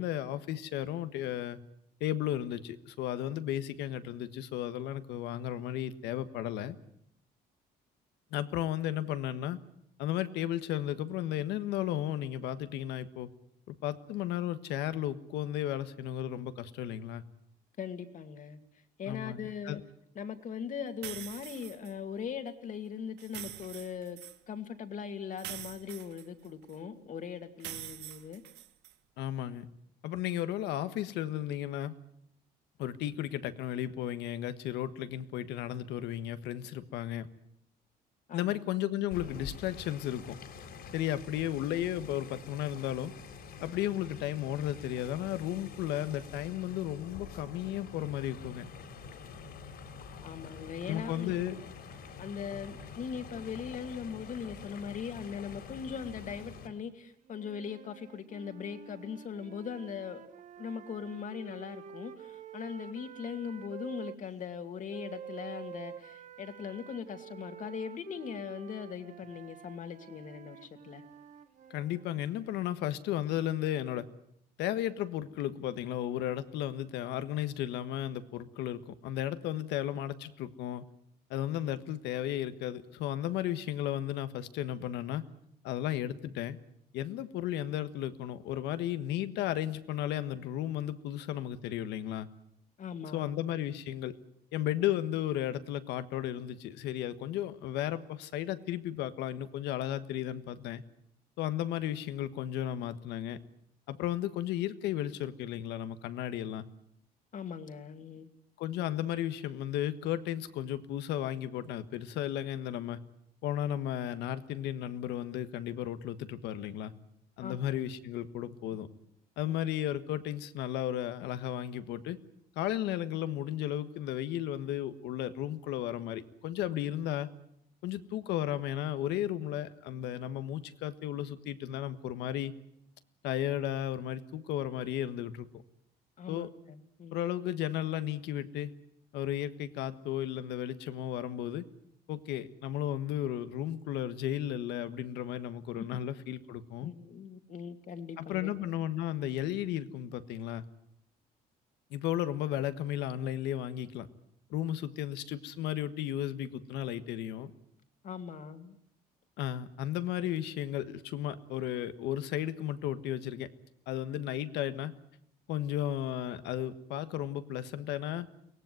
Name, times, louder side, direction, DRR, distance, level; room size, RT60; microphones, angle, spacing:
voice 1, 0.0-1.6 2.0-6.8 8.3-9.6 10.0-13.3 13.7-17.2 19.1-19.8 29.2-29.7 30.0-32.0 32.8-37.3 38.3-40.4 40.9-43.1 43.6-48.7 50.9-51.6 71.7-74.1 74.6-80.8 81.3-85.3 85.6-86.6 86.9-92.3 93.1-94.1 94.5-100.8 101.4-103.4 103.9-106.7 108.6-113.0 113.4-116.9 117.4-118.9 119.4-122.2 122.5-127.3 127.8-132.5 133.2-135.5 136.3-136.5 137.1-138.7 139.1-141.6 142.1-146.9 148.2-150.6 151.9-154.1 154.5-157.5 159.4-163.5 163.9-165.0 165.5-168.3, left 12 dB, 85° left, 12 dB, 1.5 m, -34 dB
voice 2, 17.8-18.6 19.0-19.8 20.1-24.2 24.5-28.4 38.3-38.6 50.2-51.7 52.2-60.3 60.6-71.0 92.8-93.3 107.3-108.3 117.4-117.7 118.7-118.8 119.4-119.5 136.2-137.2 145.8-146.0 146.8-148.5 158.0-158.8, left 7 dB, 50° left, 8 dB, 2.4 m, -40 dB
sound 1, 21.0-21.9 23.2-24.4 25.4-26.7 27.6-28.9, right 13 dB, 80° right, 1.5 m, -44 dB
sound 2, 39.1-56.7, left 5 dB, 65° left, 4.0 m, -47 dB
sound 3, 57.2-64.2 64.9-72.1, right 8 dB, 45° right, 1.6 m, -49 dB
23.5 x 18.0 x 9.4 m, 0.74 s
cardioid pair, 110°, 17 cm